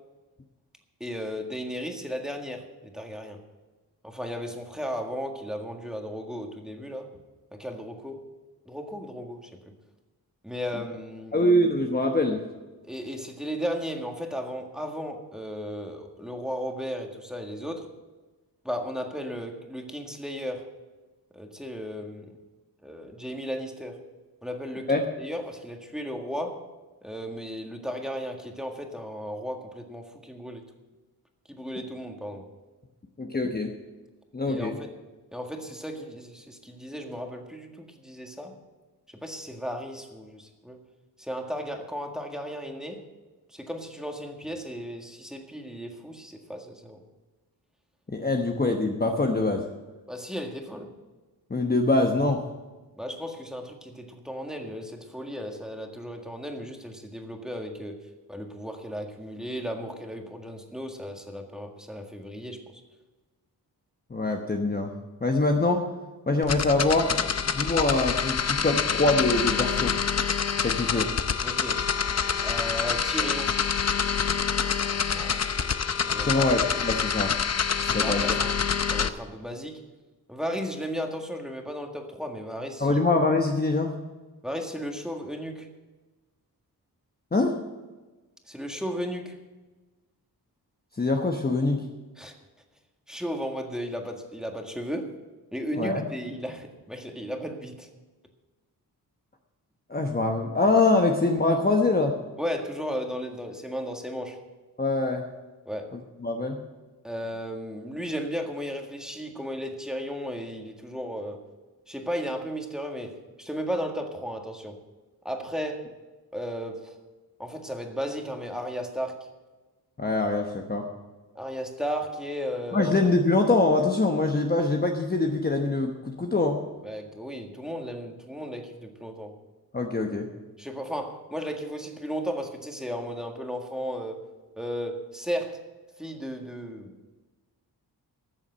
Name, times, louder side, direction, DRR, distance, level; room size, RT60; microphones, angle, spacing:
voice 1, 1.0-3.4 4.0-7.1 7.5-8.2 8.7-9.6 10.4-11.4 12.8-17.9 18.7-20.7 21.3-22.3 22.8-24.0 24.4-26.6 27.0-30.7 31.5-32.4 34.5-35.0 35.3-38.5 39.1-40.8 41.2-43.0 43.5-47.0 50.1-50.9 53.0-58.0 58.3-62.8 70.9-71.1 71.4-71.8 72.4-73.5 74.8-75.5 76.1-76.5 77.8-78.6 78.9-79.8 80.3-83.0 84.4-85.7 88.5-89.4 92.2-92.3 93.1-95.1 95.5-97.9 102.4-104.4 105.7-106.0 107.0-111.4 111.9-114.8 115.3-115.9 116.3-116.9 117.4-119.2 121.4-122.9 126.8-129.3 130.6-134.2 134.6-135.7 136.0-136.9, equal, ahead, 2 dB, 1.8 m, -35 dB
voice 2, 11.3-12.4 24.9-25.0 33.2-33.7 34.3-34.8 48.1-49.7 51.5-52.4 64.1-64.9 65.2-65.9 66.3-67.2 67.5-70.0 70.6-71.1 76.2-77.3 77.9-78.4 82.8-84.0 87.3-87.6 91.0-91.8 95.7-96.1 99.9-102.1 104.8-105.2 105.9-106.6 120.0-120.9 122.7-126.6 129.7-130.3, left 2 dB, 25° left, 2 dB, 1.1 m, -24 dB
sound 1, 66.4-79.1, left 6 dB, 40° left, 0.7 m, -26 dB
14.0 x 7.2 x 7.8 m, 1.2 s
wide cardioid pair, 100°, 39 cm